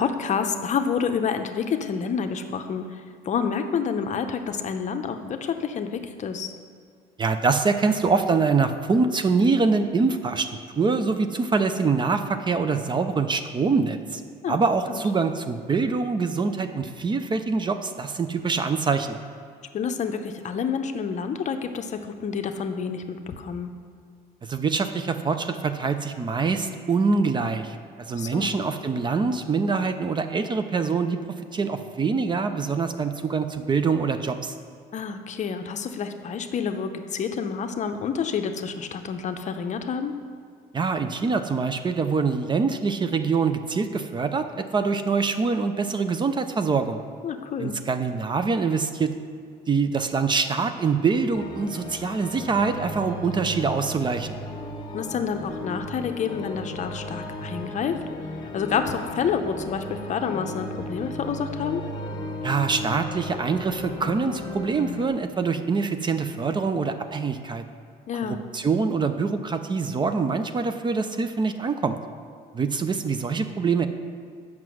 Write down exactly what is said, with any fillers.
Podcast, da wurde über entwickelte Länder gesprochen. Woran merkt man denn im Alltag, dass ein Land auch wirtschaftlich entwickelt ist? Ja, das erkennst du oft an einer funktionierenden Infrastruktur sowie zuverlässigen Nahverkehr oder sauberen Stromnetz. Ja, Aber auch klar. Zugang zu Bildung, Gesundheit und vielfältigen Jobs, das sind typische Anzeichen. Spüren das denn wirklich alle Menschen im Land oder gibt es da Gruppen, die davon wenig mitbekommen? Also wirtschaftlicher Fortschritt verteilt sich meist ungleich. Also So. Menschen auf dem Land, Minderheiten oder ältere Personen, die profitieren oft weniger, besonders beim Zugang zu Bildung oder Jobs. Ah, okay. Und hast du vielleicht Beispiele, wo gezielte Maßnahmen Unterschiede zwischen Stadt und Land verringert haben? Ja, in China zum Beispiel, da wurden ländliche Regionen gezielt gefördert, etwa durch neue Schulen und bessere Gesundheitsversorgung. Na cool. In Skandinavien investiert die, das Land stark in Bildung und soziale Sicherheit, einfach um Unterschiede auszugleichen. Kann es denn dann auch Nachteile geben, wenn der Staat stark eingreift? Also gab es auch Fälle, wo zum Beispiel Fördermaßnahmen Probleme verursacht haben? Ja, staatliche Eingriffe können zu Problemen führen, etwa durch ineffiziente Förderung oder Abhängigkeiten. Ja. Korruption oder Bürokratie sorgen manchmal dafür, dass Hilfe nicht ankommt. Willst du wissen, wie solche Probleme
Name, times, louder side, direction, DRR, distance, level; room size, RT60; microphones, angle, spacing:
voice 1, 0.0-2.8 3.2-6.5 14.4-14.6 14.9-15.0 19.7-23.7 28.2-28.6 34.9-40.2 47.2-47.7 54.9-58.0 58.4-61.8 68.1-68.4, left 6 dB, 45° left, 7 dB, 0.7 m, -28 dB
voice 2, 7.2-10.5 10.8-14.2 14.5-19.2 24.4-31.2 31.5-34.5 40.7-47.0 47.6-49.1 49.7-54.4 62.4-67.6 68.2-72.0 72.5-73.9, right 4 dB, 25° right, 9 dB, 0.5 m, -24 dB
sound 1, 51.3-65.1, left 1 dB, 30° left, 1.1 m, -35 dB
7.6 x 6.0 x 6.3 m, 2.1 s
cardioid pair, 110°, 17 cm